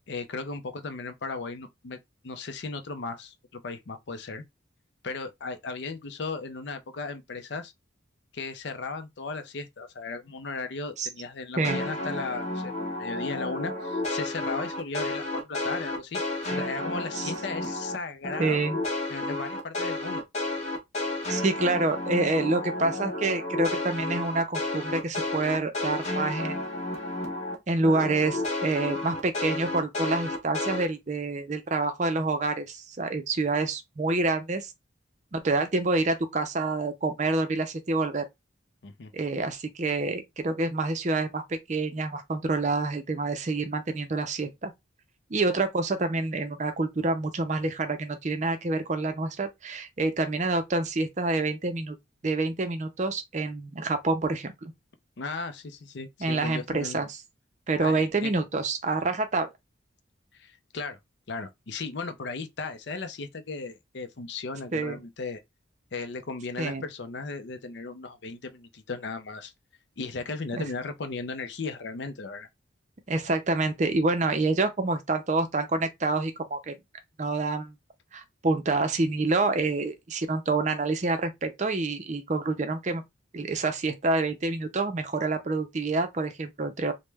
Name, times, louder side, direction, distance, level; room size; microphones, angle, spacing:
voice 1, 0.1-2.0 2.2-4.4 5.0-7.7 8.3-12.7 13.0-16.2 16.5-18.6 19.1-20.2 38.8-39.1 55.2-57.1 57.8-58.3 60.3-61.0 61.3-65.4 65.9-69.5 70.0-72.5, left 4 dB, 60° left, 0.5 m, -36 dB
sound 1, 11.6-17.9 18.2-27.5 27.8-30.8, left 2 dB, 35° left, 0.9 m, -31 dB
voice 2, 18.4-18.8 21.3-26.6 27.7-34.7 35.3-38.2 39.1-44.7 45.3-52.0 52.2-54.7 56.2-57.2 57.7-59.5 64.7-65.0 66.6-66.8 70.6-70.7 73.1-76.8 77.2-77.7 78.1-83.0 83.3-86.9, right 3 dB, 40° right, 0.5 m, -27 dB
3.0 x 2.1 x 3.3 m
head